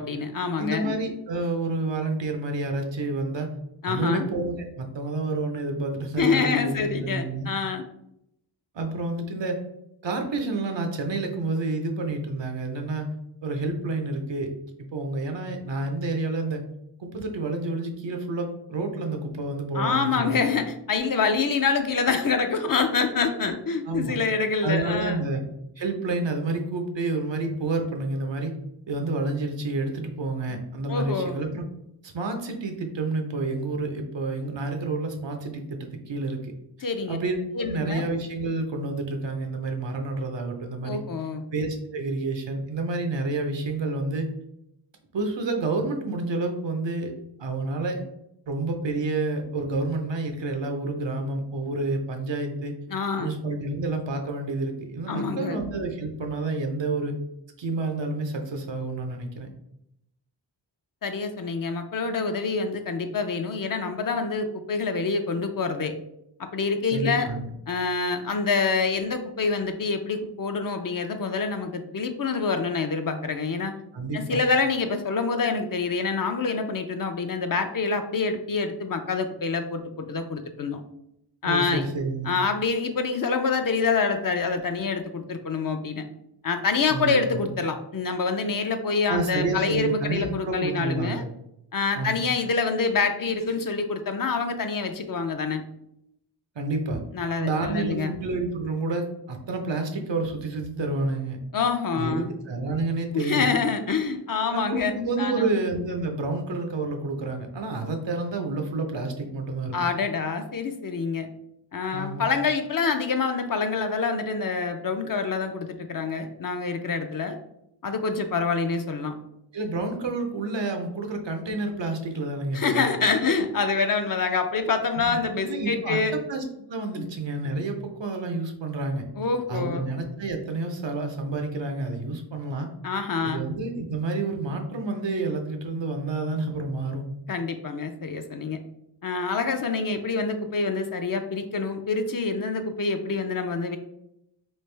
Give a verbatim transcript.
அப்படின்னு. ஆமாங்க. அந்த மாரி அ ஒரு வாலண்டியர் மாரி யாராச்சு வந்தா, ஆஹா. நம்மளுமே போவோங்க. மத்தவங்க தான் வருவான்னு எதிர்பார்த்துட்டு தான் நானும் சரிங்க. போயிட்டுருந்தேங்க. ஆ. அப்புறம் வந்துட்டு இந்த கார்ப்பரேஷன்லாம் நான் சென்னையில இருக்கும்போது இது பண்ணிட்டு இருந்தாங்க. என்னன்னா, ஒரு ஹெல்ப் லைன் இருக்கு. இப்போ உங்க ஏன்னா நான் இருந்த ஏரியால இந்த குப்பை தொட்டி வழிஞ்சு, வழிஞ்சு கீழ ஃபுல்லா ரோட்ல அந்த குப்பை வந்து போட ஆமாங்க. ஆரம்பிச்சுட்டாங்க. இல்ல வழி இல்லைனாலும் கீழ தான் கிடக்கும். ஆமா. சில இடங்கள்ல. அதனால ஆ. தான் இந்த ஹெல்ப் லைன் அது மாரி கூப்ட்டு ஒரு மாரி புகார் பண்ணுங்க. இந்த மாரி இது வந்து வளஞ்சிருச்சு எடுத்துட்டு போங்க. அந்த மாரி ஓஹோ! விஷயங்கள். அப்புறம் ஸ்மார்ட் சிட்டி திட்டம்னு இப்போ எங்க ஊரு இப்போ எங்க நான் இருக்கிற ஊர்ல ஸ்மார்ட் சிட்டி திட்டத்துக்கு கீழ இருக்கு. சரிங்க. அப்படி இருக்கும்போது இருக்குங்க. நெறைய விஷயங்கள் கொண்டு வந்துட்டு இருக்காங்க. இந்த மாரி மரம் நடுறதாகட்டும், இந்த மாரி ஓஹோ! வேஸ்ட் செக்ரிகேஷன் இந்த மாரி நெறைய விஷயங்கள் வந்து புதுசு புதுசா கவர்மெண்ட் முடிஞ்ச அளவுக்கு வந்து அவங்கனால ரொம்ப பெரிய ஒரு கவர்மெண்ட்னா இருக்கிற எல்லா ஊரு, கிராமம், ஒவ்வொரு பஞ்சாயத்து, ஆ. முனிசிபாலிட்டிலருந்து எல்லாம் பார்க்க வேண்டியது இருக்கு. இந்த மக்கள் ஆமாங்க. வந்து அதுக்கு ஹெல்ப் பண்ணா தான் எந்த ஒரு ஸ்கீமா இருந்தாலுமே சக்சஸ் ஆகும்னு நான் நெனைக்கிறேன். சரியா சொன்னீங்க. மக்களோட உதவி வந்து கண்டிப்பா வேணும். ஏன்னா, நம்ப தான் வந்து குப்பைகள வெளிய கொண்டு போறதே. அப்படி இருக்கையில, கண்டிப்பாங்க. அ அந்த எந்த குப்பை வந்துட்டு எப்படி போடணும் அப்படிங்கிறத முதல்ல நமக்கு விழிப்புணர்வு வரணும்னு நான் எதிர்பார்க்குறேங்க. ஏன்னா, கண்டிப்பா. சிலதெல்லாம் நீங்க இப்ப சொல்லும்போது தான் எனக்கு தெரியுது. ஏன்னா, நாங்களும் என்ன பண்ணிட்டு இருந்தோம் அப்படின்னா, இந்த பேட்டரி எல்லாம் அப்படியே அப்படியே எடுத்து மக்காத குப்பையில போட்டு போட்டு தான் குடுத்துட்டு இருந்தோம். ஆ, ஓ! சரி, சரிங்க. ஆ அப்படி இப்ப நீங்க சொல்லும்போது தான் தெரியுது அத அத அத தனியா எடுத்து குடுத்துருக்கணுமோ அப்படின்னு. அ தனியா கூட எடுத்து கண்டிப்பாங்க. குடுத்துரலாம். நம்ம வந்து நேர்ல போய் ஆ அந்த சரியா பழைய சொன்னீங்க. இரும்பு கடையில தனியா கூட குடுக்கலைனாலுமே, குடுத்துடலாங்க. அ ஆமா. தனியா இதுல வந்து பேட்டரி இருக்குன்னு சொல்லி குடுத்தோம்னா, அவங்க தனியா வச்சுக்குவாங்க தானே. கண்டிப்பா. நல்லது, இந்த ஆன்லைன்ல நல்லதுங்க. ஃபுட் டெலிவரி பண்றவங்க கூட அத்தன பிளாஸ்டிக் கவர் சுத்தி சுத்தி தருவானுங்க. ஆஹா. எதுக்கு தரானுங்கன்னே தெரியல. நான் ஆமாங்க. குடுக்கும்போது ஒரு நானும் வந்து இந்த ப்ரவுன் கலர் கவர்ல குடுக்குறாங்க. ஆனா அத தெறந்தா உள்ள ஃபுல்லா பிளாஸ்டிக் மட்டும் தான் இருக்கும். அடடா! சரி, சரிங்க. ஆ ஆமா. பழங்கள் இப்பலாம் அதிகமா வந்து பழங்கள் அதெல்லாம் வந்துட்டு இந்த ப்ரவுன் கவர்ல தான் குடுத்துட்டு இருக்கிறாங்க. நாங்க இருக்கிற இடத்துல. அது கொஞ்சம் பரவாயில்லைன்னே சொல்லலாம். இல்ல ப்ரவுன் கலருக்கு உள்ள அவங்க குடுக்குற கண்டெய்னர் பிளாஸ்டிக்ல தானங்க இருக்கு. அது வேணா உண்மதாங்க. அப்படி பார்த்தோம்னா, இந்த ஏன்னா இப்ப பிஸ்கெட்டு அட்ட பிளாஸ்டிக்லாம் வந்துருச்சுங்க. நெறைய பக்கம் அதெல்லாம் யூஸ் பண்றாங்க. ஓஹோ! அவங்க நெனச்சா எத்தனையோ சல சம்பாரிக்கிறாங்க. அத யூஸ் பண்ணலாம். ஆஹா! இது வந்து இந்த மாரி ஒரு மாற்றம் வந்து எல்லாத்துக்கிட்ட இருந்து வந்தா தானே அப்புறம் மாறும். கண்டிப்பாங்க. சரியா சொன்னீங்க. அ அழகா சொன்னீங்க. எப்படி வந்து குப்பைய வந்து சரியா பிரிக்கணும். பிரிச்சு எந்தெந்த குப்பைய எப்படி வந்து நம்ம வந்து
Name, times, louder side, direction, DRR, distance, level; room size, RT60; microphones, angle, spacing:
voice 1, 0.0-1.0 3.8-4.3 6.2-7.9 19.7-25.3 30.5-30.6 30.9-31.4 36.8-37.2 37.5-38.1 40.9-41.4 52.9-53.3 55.1-55.6 61.0-66.0 66.4-67.3 67.7-73.7 74.1-80.8 81.4-81.8 82.3-86.1 86.4-91.2 91.7-95.6 97.1-98.1 101.5-102.3 103.1-105.5 109.7-111.3 111.7-117.4 117.8-119.2 122.5-126.2 127.0-127.1 129.2-129.9 132.8-133.4 137.3-138.6 139.0-143.8, left 4 dB, 50° left, 7 dB, 0.5 m, -26 dB
voice 2, 0.6-3.5 3.9-7.5 8.7-9.6 10.0-13.1 13.4-14.5 14.9-16.6 17.0-20.5 23.9-24.2 24.6-25.5 25.8-28.5 28.9-31.6 32.0-36.5 37.1-41.0 41.5-44.3 45.1-47.1 47.4-48.0 48.5-52.7 53.2-57.1 57.6-59.5 66.9-67.5 73.9-74.4 81.4-82.4 86.9-87.6 89.1-91.2 91.9-92.2 96.6-97.0 97.4-101.4 101.9-103.5 104.5-109.8 111.9-112.3 119.5-122.9 125.0-125.2 125.5-129.0 129.5-132.7 133.2-137.1, right 3 dB, 90° right, 4 dB, 0.7 m, -29 dB
3.2 x 2.5 x 3.2 m, 0.79 s
wide cardioid pair, 50°, 43 cm